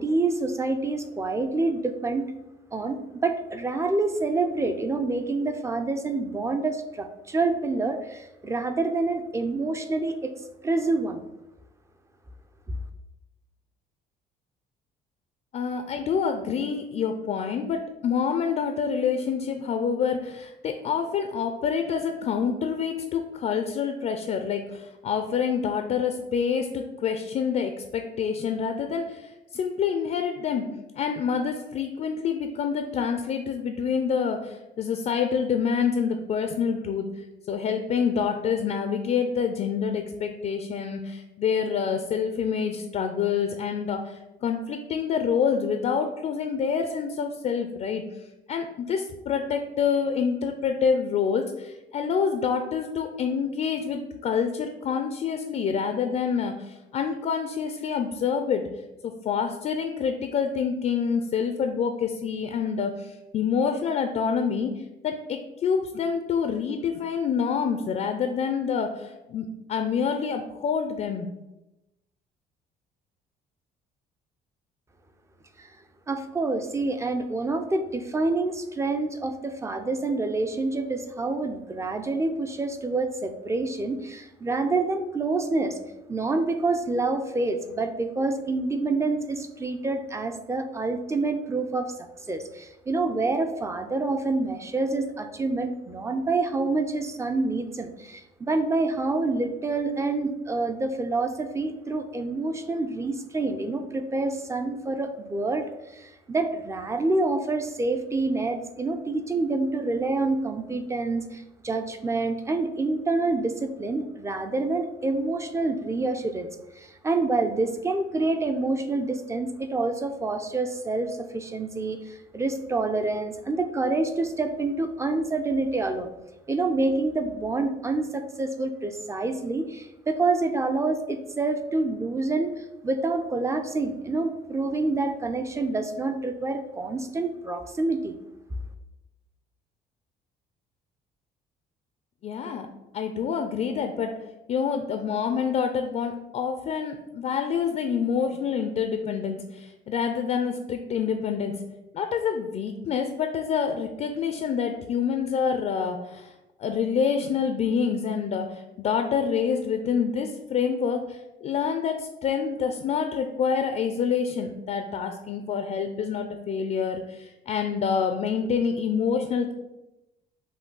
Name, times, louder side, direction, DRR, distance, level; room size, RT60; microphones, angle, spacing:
voice 1, 0.0-2.3 2.7-10.3 10.6-11.2 75.6-75.7 76.1-85.8 86.1-91.9 92.3-116.5 116.8-126.1 126.5-138.2, right 3 dB, 15° right, 8 dB, 0.4 m, -27 dB
voice 2, 15.5-30.7 31.0-37.1 37.5-48.0 48.5-58.7 59.0-71.3 142.2-142.7 142.9-144.1 144.5-151.6 151.9-156.3 156.6-169.5, left 6 dB, 45° left, 6 dB, 0.4 m, -27 dB
5.7 x 2.3 x 3.9 m, 0.95 s
cardioid pair, 110°, 17 cm